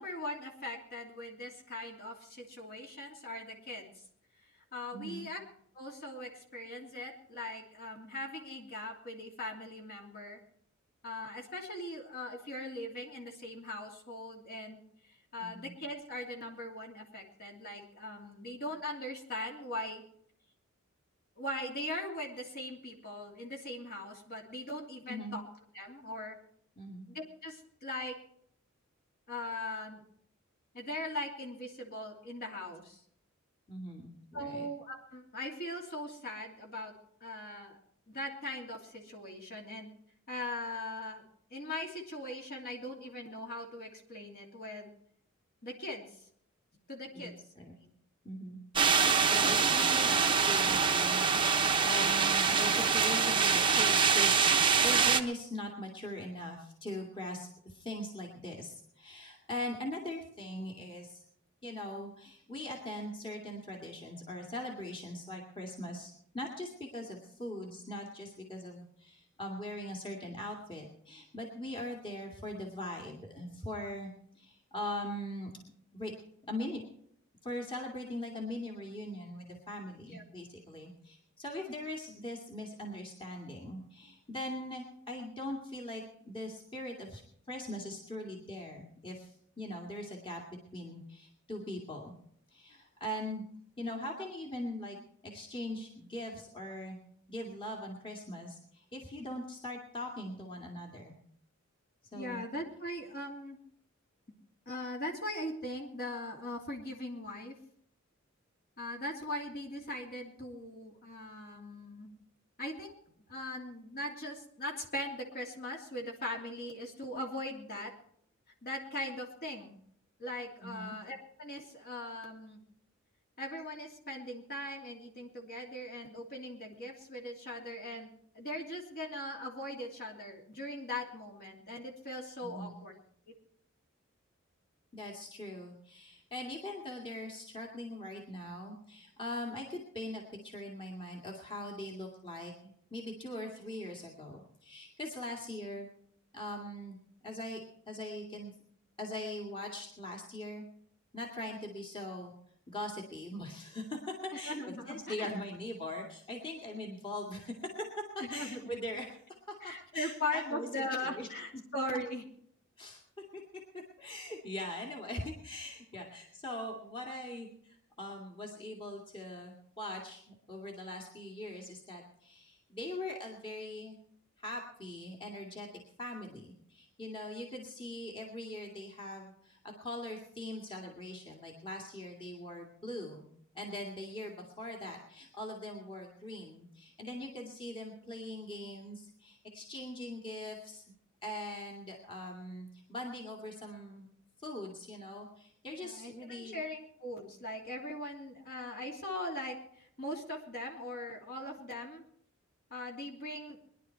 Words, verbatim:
Number one affected with this kind of situations are the kids. Uh, we Mm. ac- also experience it, like um, having a gap with a family member, uh, especially uh, if you're living in the same household, and uh, the Mhm. kids are the number one affected. Like um, they don't understand why why they are with the same people in the same house, but they don't even talk Mhm. to them, or they Mhm. just like uh, they're like invisible in the house. Mhm. Right. So um, I feel so sad about uh, that kind of situation. And uh, in my situation, I don't even know how to explain it with the kids, to the That's kids. I right. mean. Mhm. Yeah, that's really not good, you know. Um, the situation with kids, because their brain is not mature enough to grasp things like this. And another thing is, you know, we attend certain traditions or celebrations like Christmas, not just because of foods, not just because of um, wearing a certain outfit, but we are there for the vibe, for um, re- a mini for celebrating like a mini reunion with the family, basically. So if there is this misunderstanding, then I don't feel like the spirit of Christmas is truly there if, you know, there's a gap between two people. And, you know, how can you even like exchange gifts or give love on Christmas if you don't start talking to one another? So, Yeah, that's why um uh that's why I think the uh, forgiving wife, uh that's why they decided to um I think uh not just not spend the Christmas with the family, is to avoid that that kind of thing. Like mhm, uh everyone is um everyone is spending time and eating together and opening the gifts with each other, and they're just gonna avoid each other during that moment, and it feels so mhm. awkward. That's true. And even though they're struggling right now, um, I could paint a picture in my mind of how they look like maybe two or three years ago. Because last year, um, as I as I can as I watched last year, not trying to be so gossipy, but but since they are my neighbor, I think I'm involved with their You're part of family the situation. story. Yeah, anyway. Yeah, so what I um was able to watch over the last few years is that they were a very happy, energetic family. You know, you could see every year they have a color themed celebration. Like last year they wore blue, and then the year before that all of them wore green. And then you could see them playing games, exchanging gifts, and um bonding over some foods, you know. They're Yeah, just and even really sharing foods. Like everyone, uh, I saw like most of them or all of them, uh, they bring.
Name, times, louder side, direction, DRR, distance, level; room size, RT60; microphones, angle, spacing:
voice 1, 0.0-3.9 4.7-5.4 5.7-10.4 11.0-14.8 15.3-20.0 21.4-25.4 25.7-26.4 27.4-28.2 29.3-30.0 30.7-33.0 34.3-36.9 37.2-37.8 38.1-39.9 40.3-44.9 45.6-46.2 46.9-47.4 47.8-47.9 80.1-80.2 102.1-103.6 104.7-107.5 108.8-112.1 112.6-117.9 118.6-119.8 120.2-122.7 123.4-132.9 133.3-133.4 154.4-155.3 158.2-158.8 159.6-162.2 195.8-202.0 202.7-203.6, left 1 dB, 45° left, 1 dB, 2.9 m, -40 dB
voice 2, 4.9-5.3 15.4-15.7 25.1-25.4 26.8-27.1 33.7-34.7 47.1-47.7 48.2-48.6 48.9-51.2 51.8-61.2 61.6-75.5 75.9-76.1 76.4-76.8 77.4-87.2 87.5-92.1 92.5-93.5 93.8-95.0 95.2-97.0 97.3-101.1 102.1-102.4 120.6-121.0 132.4-132.7 134.9-145.9 146.3-147.0 147.2-147.6 147.9-148.5 149.0-150.6 151.1-152.3 152.7-159.1 159.5-161.3 162.8-163.4 163.7-170.2 170.5-174.0 174.4-175.7 176.0-183.3 183.5-190.8 191.2-194.1 194.4-196.6, left 1 dB, 25° left, 0 dB, 2.2 m, -41 dB
sound 1, 48.8-55.2, right 6 dB, 25° right, 0.9 m, -25 dB
21.5 x 11.0 x 4.6 m, 0.67 s
head